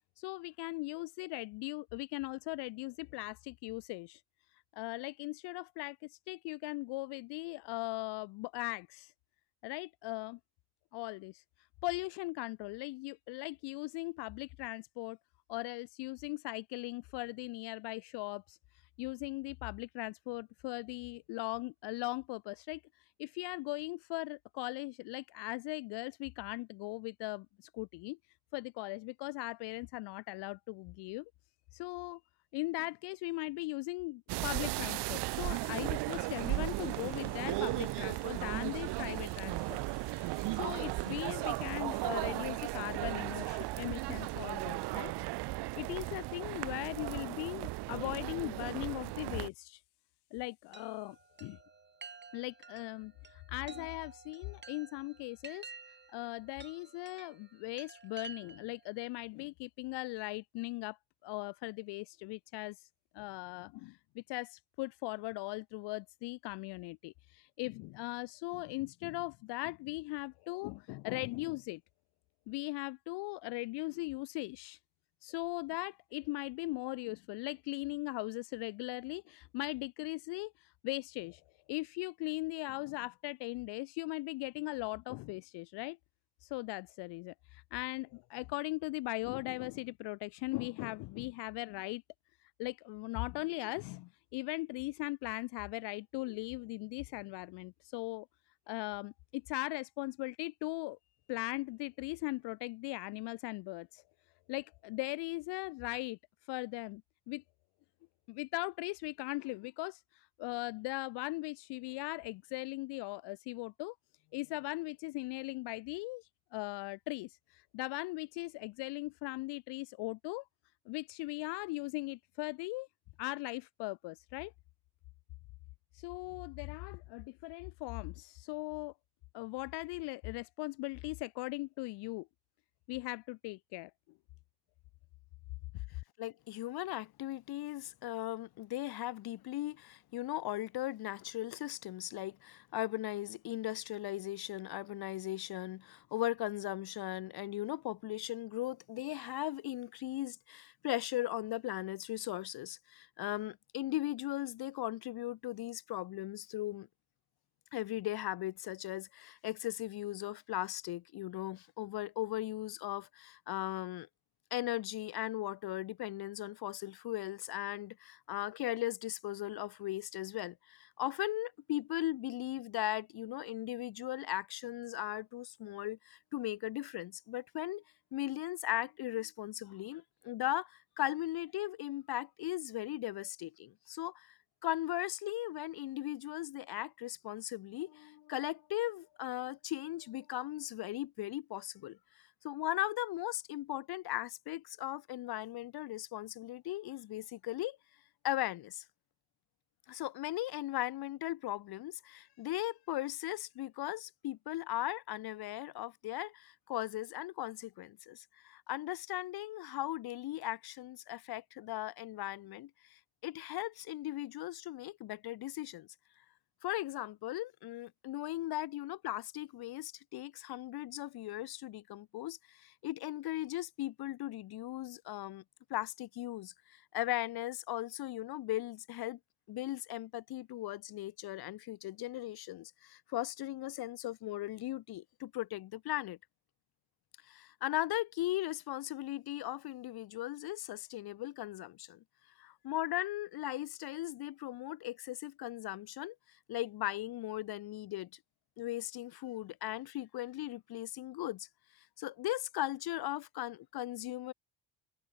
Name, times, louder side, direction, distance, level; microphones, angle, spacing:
voice 1, 0.2-4.2 4.8-9.1 9.6-10.4 10.9-11.4 11.8-15.2 15.5-18.6 19.0-22.8 23.2-28.2 28.5-31.3 31.7-32.2 32.5-45.1 45.8-49.8 50.3-51.2 51.4-51.6 52.3-55.7 56.1-61.0 61.2-62.9 63.1-71.8 72.5-74.8 75.2-81.4 81.7-86.0 86.4-92.0 92.6-98.3 98.7-101.0 101.3-104.0 104.5-106.2 106.5-107.0 107.3-107.4 108.3-113.9 114.3-120.4 120.9-122.9 123.2-124.5 125.9-128.9 129.3-132.3 132.9-133.9, left 23 dB, 90° left, 0.7 m, -39 dB
sound 1, 34.3-49.5, right 19 dB, 85° right, 1.3 m, -36 dB
Chime, 50.7-58.8, right 4 dB, 25° right, 5.3 m, -52 dB
voice 2, 136.2-156.9 157.7-164.1 164.5-177.8 178.1-184.3 184.6-192.0 192.4-197.8 198.2-198.8 199.9-215.9 216.6-225.4 225.7-229.2 229.5-236.2 237.3-242.0 242.4-246.1 246.5-248.1 248.6-251.5 252.0-254.3, left 15 dB, 70° left, 1.2 m, -38 dB
cardioid pair, 105°, 39 cm